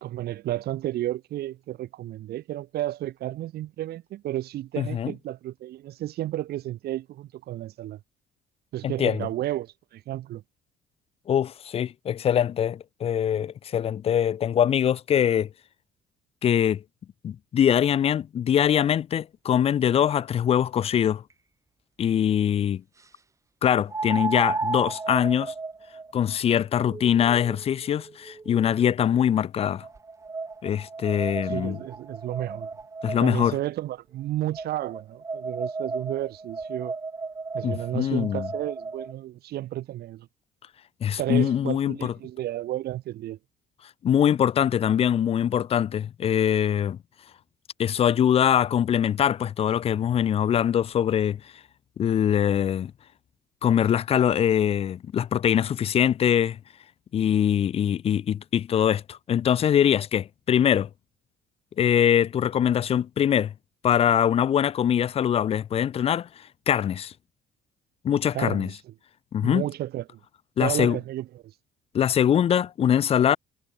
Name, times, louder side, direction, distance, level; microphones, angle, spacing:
voice 1, 0.0-8.0 8.7-10.4 31.4-32.7 33.2-36.9 37.5-40.3 41.2-43.4 68.3-68.9 69.4-70.2 70.6-71.3, right 14 dB, 70° right, 2.1 m, -32 dB
voice 2, 4.8-5.1 8.8-9.3 11.3-15.5 16.4-16.8 17.2-21.2 22.0-22.8 23.6-25.5 26.1-29.9 30.6-31.8 33.0-33.6 37.6-38.5 41.0-42.1 44.0-47.0 47.8-51.4 52.0-52.9 53.6-56.6 57.1-60.9 61.8-63.5 63.8-66.3 66.7-67.1 68.0-68.7 69.3-69.6 70.6-71.0 71.9-73.4, left 9 dB, 35° left, 0.4 m, -23 dB
sound 1, 21.3-21.4 23.9-29.1 29.8-33.5 34.5-39.1, right 4 dB, 20° right, 1.0 m, -34 dB
cardioid pair, 110°, 17 cm